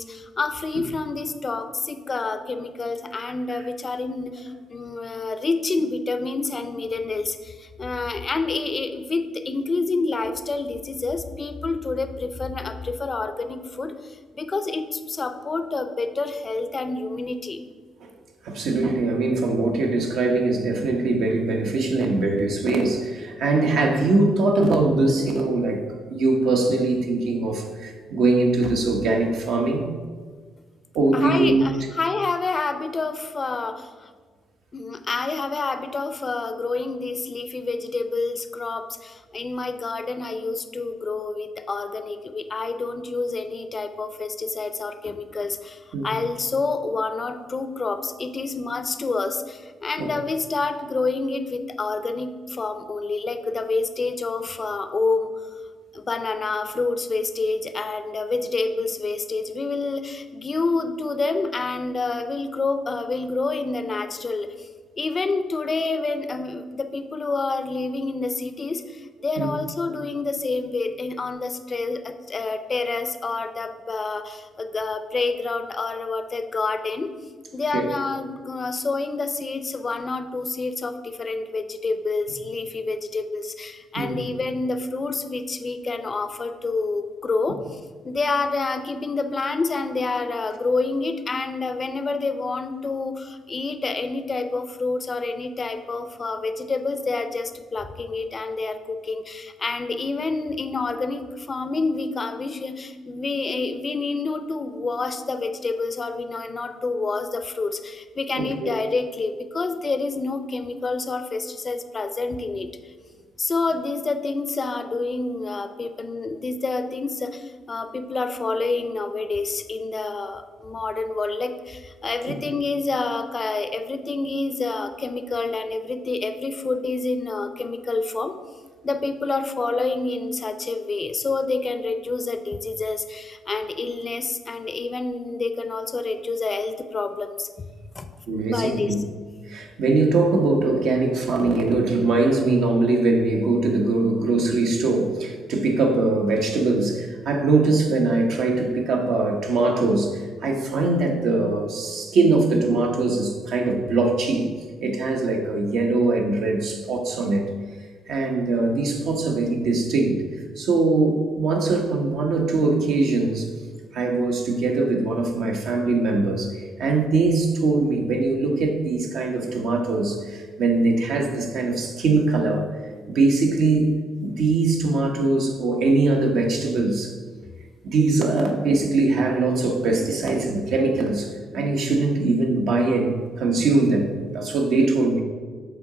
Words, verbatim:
are free from these toxic uh, chemicals and uh, which are in mm, uh, rich in vitamins and minerals. Uh, and i- i- with increasing lifestyle diseases, people today prefer uh, prefer organic food because it support uh, better health and immunity. Absolutely. I mean, from what you're describing is definitely very beneficial in various ways. And have you thought about this, you know, like you personally thinking of going into this organic farming? Or do I you, I have a habit of uh, Mm, I have a habit of uh, growing these leafy vegetables, crops in my garden. I used to grow with organic. We- I don't use any type of pesticides or chemicals. I'll sow one or two crops. It is much to us, and uh, we start growing it with organic farm only, like the wastage of uh, home banana fruits wastage and uh, vegetables wastage we will give to them, and uh, will grow uh, will grow in the natural. Even today when um, the people who are living in the cities, they are also doing the same way in, on the stra- uh, uh, terrace or the uh, uh, playground or what the garden, they are okay. uh, uh, sowing the seeds, one or two seeds of different vegetables, leafy vegetables, and even the fruits which we can offer to grow. They are uh, keeping the plants and they are uh, growing it, and uh, whenever they want to eat any type of fruits or any type of uh, vegetables, they are just plucking it and they are cooking. And even in organic farming, we can we should, we we need not to wash the vegetables, or we need not to wash the fruits. We can eat Okay. directly because there is no chemicals or pesticides present in it. So these the things are doing uh, people. These the things uh, people are following nowadays in the modern world. Like everything is uh, ki- everything is uh, chemical, and everything every food is in uh, chemical form. The people are following in such a way so they can reduce the diseases and illness, and even they can also reduce the health problems by this. Amazing. When you talk about organic farming, you know, it reminds me normally when we go to the gro- grocery store to pick up uh, vegetables. I've noticed when I try to pick up uh, tomatoes, I find that the skin of the tomatoes is kind of blotchy. It has like a yellow and red spots on it, and uh, these spots are very distinct. So once or, on one or two occasions, I was together with one of my family members, and they told me when you look at these kind of tomatoes, when it has this kind of skin color, basically these tomatoes or any other vegetables, these uh, basically have lots of pesticides and chemicals, and you shouldn't even buy and consume them. That's what they told me.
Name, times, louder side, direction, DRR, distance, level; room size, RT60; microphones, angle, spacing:
voice 1, 0.0-17.6 31.1-34.1 34.7-55.5 55.9-64.7 65.0-77.1 77.5-87.8 88.0-112.7 113.4-128.4 128.8-137.7 137.9-138.1 138.4-138.9, left 3 dB, 35° left, 9 dB, 0.5 m, -28 dB
voice 2, 18.4-25.8 26.1-29.9 30.9-31.7 45.9-46.1 50.0-50.1 69.4-69.5 77.7-77.9 83.9-84.2 108.6-108.7 138.3-139.0 139.5-154.5 154.8-157.5 158.1-160.2 160.6-163.5 163.9-172.7 173.1-173.9 174.2-177.1 177.8-185.2, right 3 dB, 75° right, 2 dB, 0.9 m, -22 dB
6.9 x 3.9 x 4.7 m, 1.5 s
cardioid pair, 90°, 0 cm